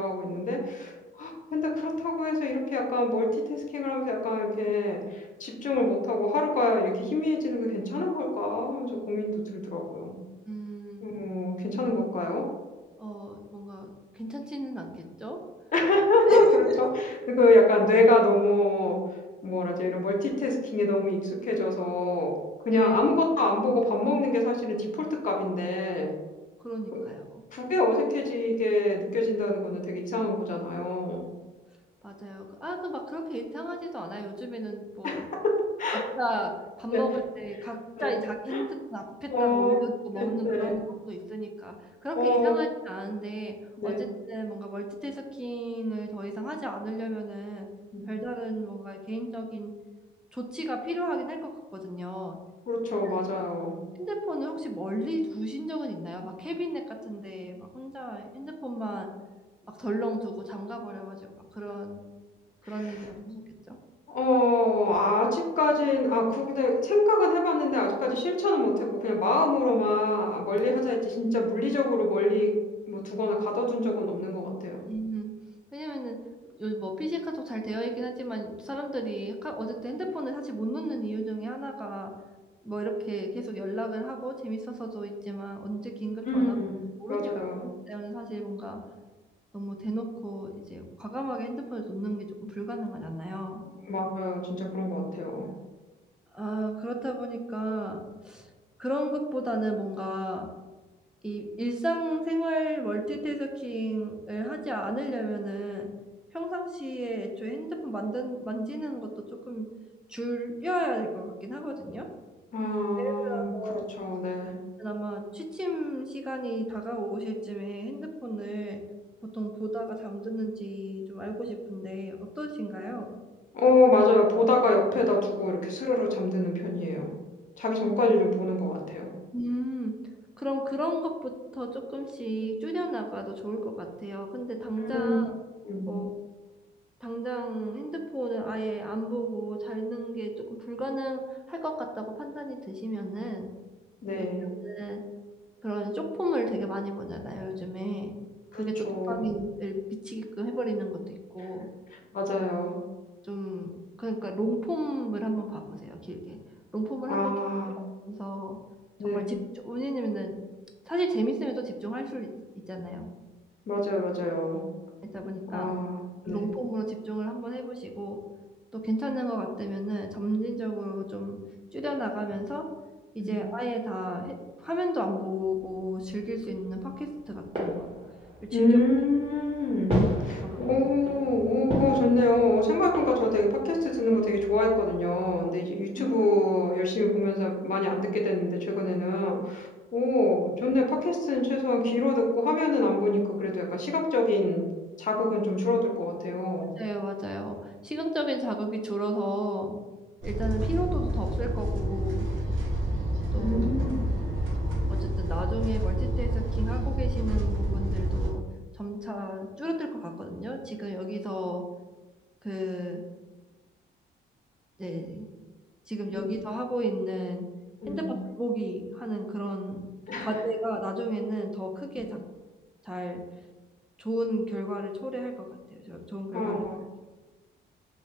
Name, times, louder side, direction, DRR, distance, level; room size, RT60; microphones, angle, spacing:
voice 1, 0.0-10.2 11.0-12.4 15.7-16.9 17.3-19.0 19.4-22.3 22.7-26.1 26.9-27.0 27.5-31.3 35.0-35.5 35.8-36.0 36.9-37.0 38.0-38.1 38.5-38.6 39.3-39.8 40.2-40.8 42.2-42.6 43.8-44.0 47.9-48.0 52.7-53.8 62.7-63.1 64.1-72.5 72.9-74.8 86.2-86.7 87.1-87.6 93.9-95.5 112.5-114.5 123.5-127.1 127.6-129.1 134.8-135.2 135.6-135.9 144.0-144.5 148.5-149.2 151.4-151.5 152.1-152.8 157.1-157.7 159.0-159.3 163.7-164.6 165.5-166.4 173.2-173.3 178.5-179.9 180.2-194.6 195.0-196.7 203.4-204.0 217.8-218.1 220.1-220.3 221.9-222.0 226.3-226.8, left 2 dB, 40° left, 2 dB, 0.6 m, -26 dB
voice 2, 10.5-11.1 13.0-15.4 16.3-16.9 22.7-23.0 26.6-27.4 32.0-35.2 35.9-36.5 36.8-41.7 42.0-43.6 43.8-47.7 48.1-49.7 50.3-52.4 52.8-53.2 54.0-59.1 59.8-62.0 62.7-63.4 63.7-63.8 74.9-75.3 75.7-76.2 76.6-82.1 82.6-86.6 87.0-87.3 87.6-88.8 89.5-93.6 96.3-98.5 98.8-100.5 101.2-105.9 106.3-109.1 109.5-109.7 110.1-112.1 113.0-113.8 114.8-118.8 119.3-123.1 129.3-130.0 130.4-135.3 135.9-136.1 137.0-143.5 144.2-145.0 145.6-148.1 148.5-151.7 153.2-156.4 156.7-157.3 158.1-158.6 159.0-160.4 160.9-162.3 162.7-163.1 165.1-165.7 166.3-168.2 168.7-171.4 171.7-172.7 173.1-177.9 178.5-178.8 180.2-180.9 186.0-186.3 196.6-199.8 200.2-202.3 203.3-203.7 204.9-208.4 208.8-211.6 212.4-213.0 214.8-215.3 215.9-217.5 217.9-218.1 218.3-219.9 220.2-222.2 222.8-223.2 224.0-226.6, right 1 dB, 5° right, 2 dB, 0.4 m, -33 dB
sound 1, 175.4-185.2, equal, 30° right, 1.1 m, -35 dB
sound 2, 200.2-208.3, right 1 dB, 75° right, 0.7 m, -28 dB
2.6 x 2.4 x 3.2 m, 1.2 s
cardioid pair, 90°, 20 cm